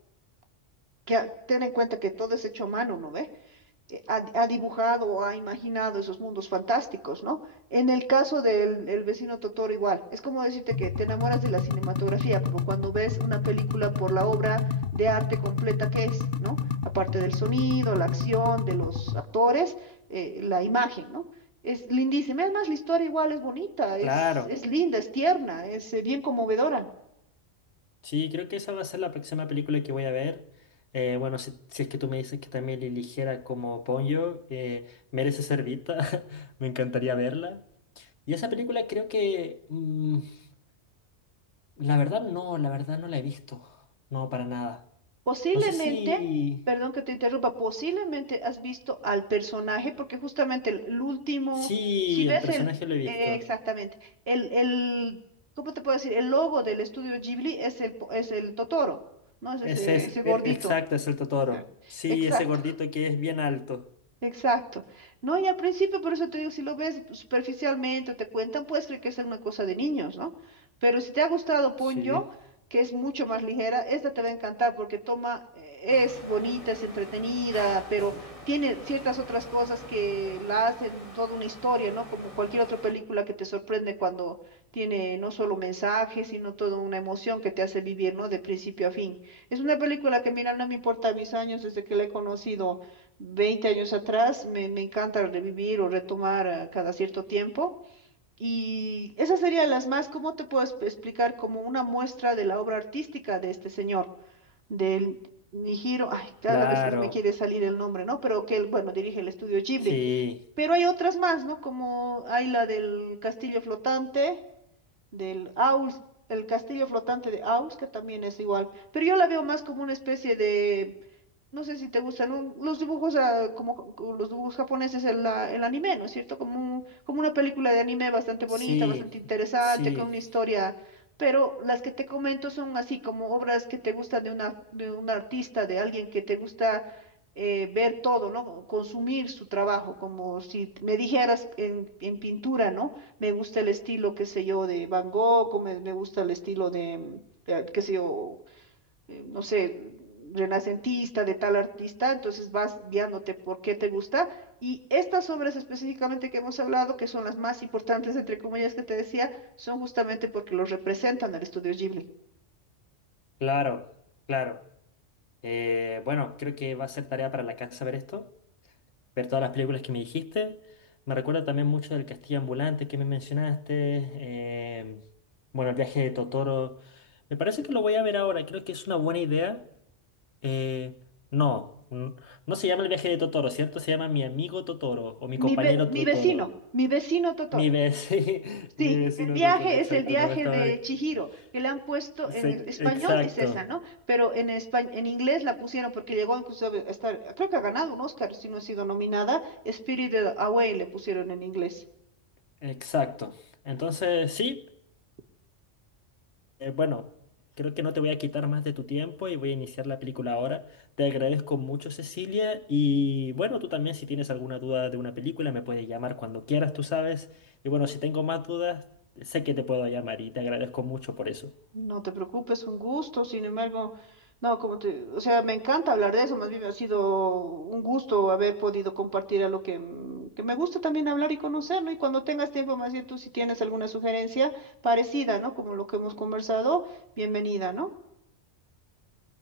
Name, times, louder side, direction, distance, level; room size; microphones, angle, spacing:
voice 1, 1.1-3.3 3.9-7.4 7.7-14.6 14.9-16.6 16.9-21.2 21.6-24.1 24.5-26.9 45.3-46.2 46.7-51.7 52.1-52.7 53.1-53.9 54.3-55.2 55.6-59.0 59.4-60.7 61.5-61.6 62.1-62.4 64.2-70.3 70.8-72.2 72.7-84.3 84.7-92.8 93.2-97.7 98.4-104.0 104.7-105.2 105.5-109.9 110.6-114.4 115.1-116.0 116.3-118.7 118.9-120.9 121.5-126.8 127.1-130.7 131.2-136.8 137.4-142.9 143.2-147.2 147.5-148.4 149.1-154.3 154.6-162.0 185.4-187.6 188.8-191.3 191.5-193.8 194.1-201.8 221.7-223.9 224.4-236.8 237.2-237.9, right 2 dB, 55° right, 2.1 m, -28 dB
sound 1, 10.7-19.2, left 6 dB, 55° left, 1.3 m, -28 dB
voice 2, 24.0-24.5 28.0-30.4 30.9-37.6 38.0-40.3 41.8-43.8 44.1-44.8 45.5-46.6 51.6-53.4 59.6-63.9 72.0-72.3 106.5-107.2 109.9-110.4 128.5-129.1 129.6-130.1 163.4-163.9 164.3-164.6 165.4-168.3 169.2-170.6 171.1-175.0 175.5-177.0 177.3-179.7 180.4-180.9 181.3-186.4 187.5-190.8 192.3-193.6 202.6-204.6 206.6-207.1 207.6-210.7 211.0-217.3 217.6-218.8 219.2-221.5, left 6 dB, 70° left, 1.5 m, -29 dB
sound 2, 75.9-82.9, left 1 dB, 25° left, 6.8 m, -44 dB
22.0 x 18.0 x 9.6 m
omnidirectional pair, 1.2 m